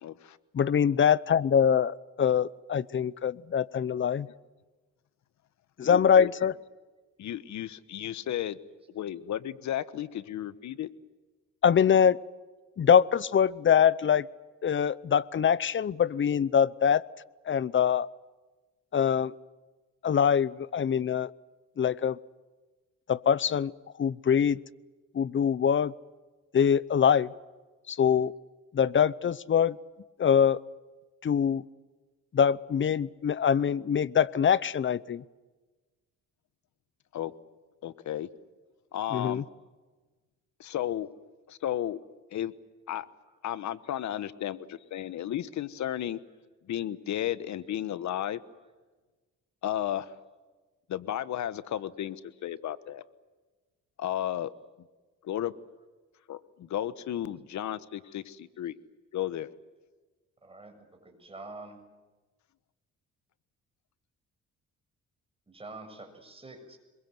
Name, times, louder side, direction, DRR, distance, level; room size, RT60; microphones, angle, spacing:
voice 1, 0.0-0.4 5.8-6.3 7.2-8.6 8.9-10.9 37.1-37.3 37.8-38.3 38.9-39.4 40.6-41.1 41.5-42.0 42.3-42.5 42.9-43.1 43.4-46.2 46.7-48.4 49.6-50.1 50.9-53.0 54.0-54.5 55.2-55.5 56.3-58.8 59.1-59.5, left 11 dB, 70° left, 15 dB, 1.2 m, -33 dB
voice 2, 0.5-4.3 5.8-6.5 11.6-12.2 12.8-14.3 14.6-17.0 17.5-18.1 18.9-19.3 20.0-21.3 21.8-22.2 23.1-23.7 24.0-24.6 25.1-25.9 26.5-27.3 27.9-28.3 28.7-29.8 30.2-30.6 31.2-31.6 32.3-35.2 39.1-39.4, left 8 dB, 40° left, 20 dB, 0.8 m, -24 dB
voice 3, 60.4-61.8 65.5-66.8, right 2 dB, 20° right, 4 dB, 7.1 m, -46 dB
25.5 x 22.5 x 7.9 m, 1.3 s
cardioid pair, 90°, 30 cm